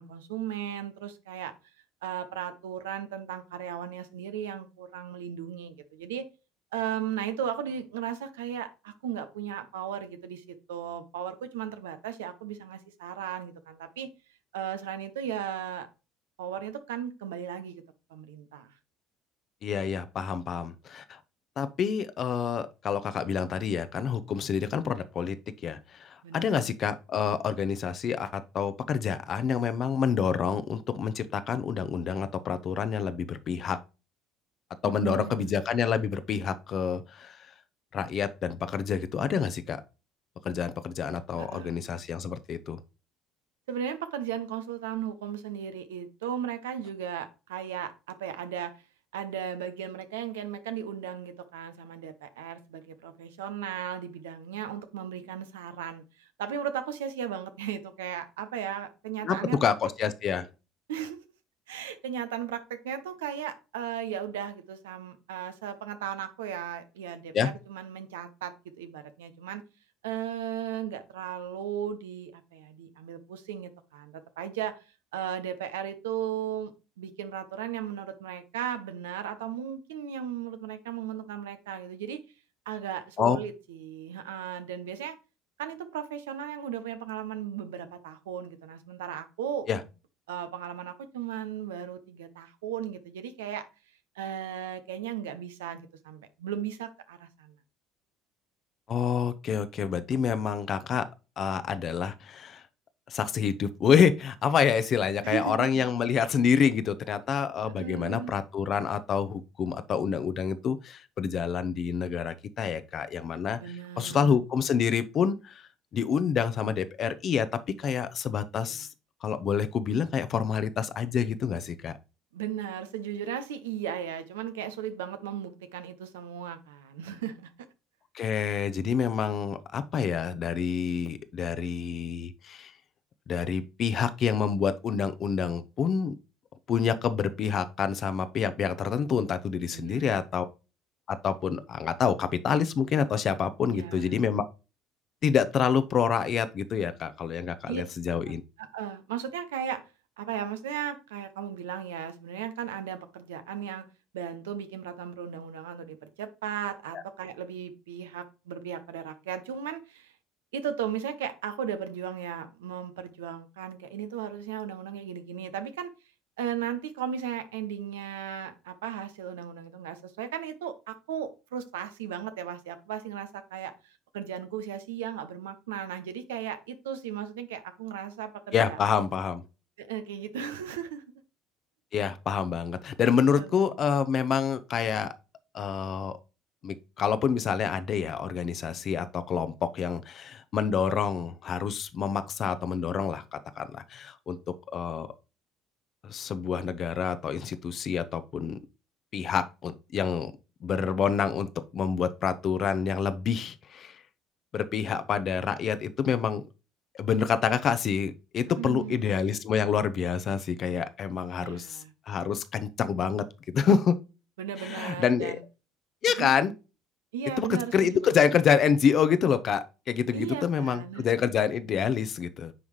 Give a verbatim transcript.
konsumen, terus kayak, eee, peraturan tentang karyawannya sendiri yang kurang melindungi gitu. Jadi, mmm, nah itu aku di ngerasa kayak aku nggak punya power gitu di situ. Power-ku cuman terbatas ya aku bisa ngasih saran gitu kan. Tapi, eee, selain itu ya power-nya itu kan kembali lagi gitu ke pemerintah. Iya iya, paham paham. Tapi, eee, kalau Kakak bilang tadi ya, karena hukum sendiri kan produk politik ya. Ada nggak Bener. sih Kak, eee, organisasi atau pekerjaan yang memang mendorong untuk menciptakan undang-undang atau peraturan yang lebih berpihak, atau mendorong Mmm. kebijakan yang lebih berpihak ke rakyat dan pekerja gitu, ada nggak sih Kak, pekerjaan-pekerjaan atau Heeh. organisasi yang seperti itu? Sebenarnya pekerjaan konsultan hukum sendiri itu mereka juga kayak, apa ya, ada ada bagian mereka yang kayak mereka diundang gitu kan sama D P R sebagai profesional di bidangnya untuk memberikan saran. Tapi menurut aku sia-sia banget ya itu, kayak, apa ya, Kenapa kenyataannya tuh Kak, tuh kok sia-sia? kenyataan prakteknya tuh kayak, eee, ya udah gitu sam eee, sepengetahuan aku ya, ya D P R Ya? cuman mencatat gitu ibaratnya, cuman, eee, nggak terlalu di apa ya, diambil pusing gitu kan. Tetep aja, eee, D P R itu bikin peraturan yang menurut mereka benar atau mungkin yang menurut mereka menguntungkan mereka gitu. Jadi agak Oh, sulit sih heeh, dan biasanya kan itu profesional yang udah punya pengalaman beberapa tahun gitu. Nah sementara aku ya. Eee, pengalaman aku cuman baru tiga tahun gitu. Jadi kayak, eee, kayaknya nggak bisa gitu sampai belum bisa ke arah sana. Oke oke, berarti memang Kakak, eee, adalah saksi hidup. Wih, apa ya istilahnya, kayak orang yang melihat sendiri gitu ternyata, eee, bagaimana Heeh, peraturan atau hukum atau undang-undang itu berjalan di negara kita ya, Kak. Yang mana konsultan bener, hukum sendiri pun diundang sama D P R, iya, tapi kayak iya. sebatas kalau boleh kubilang kayak formalitas aja gitu nggak sih, Kak? Benar, sejujurnya sih iya ya, cuman kayak sulit banget membuktikan itu semua kan. Oke, jadi memang apa ya, dari dari dari pihak yang membuat undang-undang pun punya keberpihakan sama pihak-pihak tertentu, entah itu diri sendiri Bener, atau ataupun, eee, nggak tahu kapitalis mungkin atau siapa pun gitu. Jadi iya. memang tidak terlalu pro rakyat gitu ya, Kak, kalau yang Kakak Iya, lihat sejauh ini? heeh. Maksudnya kayak, apa ya, maksudnya kayak kamu bilang ya, sebenarnya kan ada pekerjaan yang bantu bikin peraturan perundang-undangan untuk dipercepat atau kayak lebih pihak berpihak pada rakyat. Cuman itu tuh, misalnya kayak aku udah berjuang ya, memperjuangkan kayak ini tuh harusnya undang-undang kayak gini-gini, tapi kan, eee, nanti kalau misalnya ending-nya, apa, hasil undang-undang itu nggak sesuai, kan itu aku frustasi banget ya pasti, aku pasti ngerasa kayak pekerjaanku sia-sia, nggak bermakna. Nah, jadi kayak itu sih, maksudnya kayak aku ngerasa Ya, pekerjaan paham paham. heeh, kayak gitu. Iya, paham banget. Dan menurutku, eee, memang kayak, eee, mik kalaupun misalnya ada ya organisasi atau kelompok yang mendorong, harus memaksa atau mendoronglah katakanlah untuk, eee, sebuah negara atau institusi ataupun pihak ut yang berwenang untuk membuat peraturan yang lebih berpihak pada rakyat itu memang bener kata Kakak sih, itu perlu Mhm, idealisme yang luar biasa sih, kayak emang harus iya, harus kencang banget gitu. bener bener Dan dan i iya mhm, kan? iya Itu bener ker itu setuju. kerjaan-kerjaan N G O gitu loh, Kak. Kayak gitu-gitu Iya tuh memang kan? kerjaan-kerjaan idealis gitu.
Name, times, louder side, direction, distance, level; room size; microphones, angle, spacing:
voice 1, 0.0-1.5 2.0-6.3 6.7-14.1 14.5-15.9 16.4-17.8 18.1-18.7 26.2-26.7 34.8-35.5 41.4-41.7 43.7-48.8 49.1-59.6 60.9-61.2 61.7-69.6 70.0-74.8 75.1-82.2 82.7-85.2 85.6-89.7 90.3-93.7 94.2-97.5 105.2-105.9 107.7-108.3 113.6-114.3 118.6-118.9 122.3-127.5 139.7-140.2 143.7-144.2 147.7-147.8 148.3-149.9 150.2-153.8 154.1-160.1 160.5-165.9 166.4-178.8 179.8-181.0 183.4-183.8 208.6-209.0 211.4-211.9 214.4-215.4 216.2-216.3 217.1-218.1 220.1-221.1, right 9 dB, 85° right, 0.7 m, -36 dB
voice 2, 19.6-21.2 21.6-25.4 25.6-33.8 34.8-37.4 37.9-39.8 40.4-42.8 59.2-59.4 59.6-60.5 67.3-67.5 83.2-83.4 89.7-89.8 98.9-101.0 101.4-102.6 103.1-113.6 114.0-115.6 115.9-117.5 117.8-118.9 119.2-121.9 128.1-132.7 133.3-136.1 136.7-140.5 141.1-144.4 145.2-148.4 178.5-179.4 181.9-185.1 185.5-186.1 186.6-194.4 194.7-195.1 196.0-198.6 199.1-200.3 200.6-204.0 204.5-206.4 206.9-211.8 212.1-213.2 213.5-214.0 214.6-215.4 216.0-216.5 217.4-222.5, left 7 dB, 50° left, 0.7 m, -27 dB
9.6 x 3.6 x 3.2 m
hypercardioid pair, 65°, 0 cm